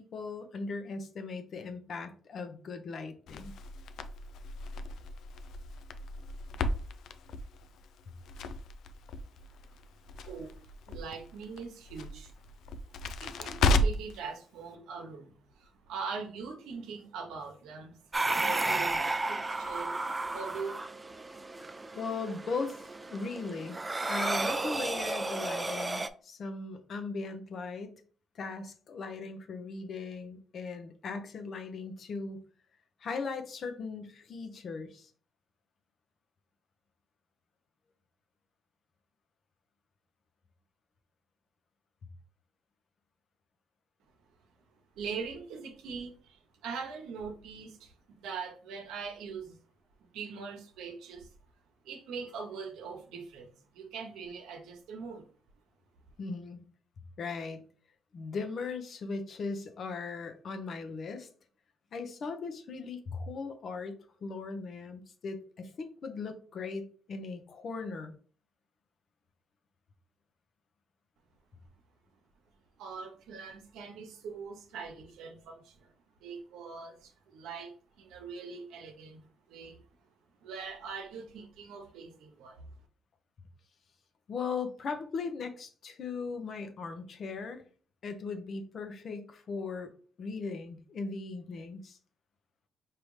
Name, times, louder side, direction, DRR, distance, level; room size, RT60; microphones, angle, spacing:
voice 1, 0.0-3.5 21.9-23.8 24.1-27.9 28.3-32.4 33.0-35.1 56.2-56.6 57.2-57.6 58.1-61.3 61.9-68.1 84.3-87.6 88.0-89.9 90.2-92.0, left 4 dB, 55° left, 8 dB, 0.8 m, -38 dB
Crackle, 3.3-14.2, left 2 dB, 75° left, 0.4 m, -34 dB
voice 2, 10.2-10.6 10.9-12.3 13.2-20.0 20.3-20.7 44.9-47.9 48.2-49.6 50.1-51.3 51.8-55.3 72.8-75.9 76.2-79.2 79.5-79.8 80.4-82.6, right 5 dB, 90° right, 4 dB, 0.9 m, -42 dB
Ghost Breathing, 18.1-26.1, right 2 dB, 20° right, 0.4 m, -33 dB
4.9 x 2.9 x 3.2 m, 0.42 s
cardioid pair, 90°, 0 cm